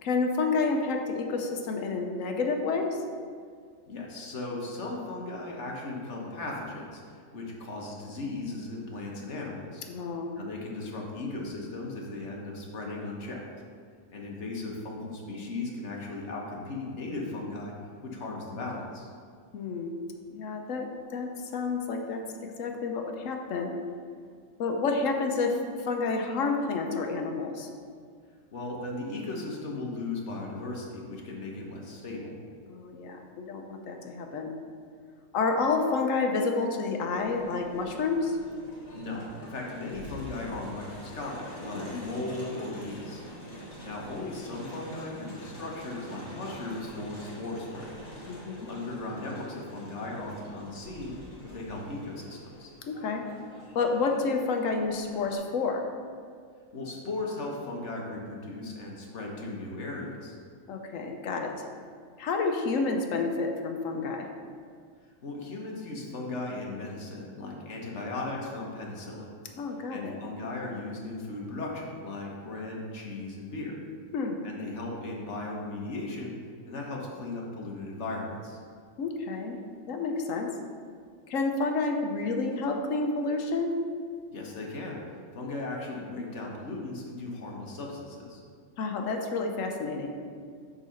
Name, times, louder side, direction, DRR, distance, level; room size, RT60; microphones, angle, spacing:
voice 1, 0.0-3.0 9.9-10.3 19.5-19.9 20.3-22.2 22.6-23.7 24.6-27.7 32.7-34.5 35.3-38.4 41.7-42.1 48.3-48.7 52.9-53.2 53.7-55.8 60.7-61.7 62.2-64.3 69.6-70.2 74.1-74.4 79.0-79.6 79.8-80.5 81.3-83.7 88.8-90.1, left 4 dB, 75° left, 3 dB, 1.1 m, -29 dB
voice 2, 3.9-9.8 10.4-13.4 14.1-17.7 18.0-19.1 28.5-32.4 38.9-43.2 43.8-47.9 48.7-51.1 51.4-52.7 56.7-60.4 65.2-69.3 69.9-73.8 74.4-76.3 76.6-78.6 84.3-88.4, left 2 dB, 60° left, -1 dB, 1.4 m, -37 dB
Crowd, 37.1-55.4, equal, 20° left, 1.9 m, -46 dB
8.0 x 3.8 x 5.7 m, 2.1 s
omnidirectional pair, 1.4 m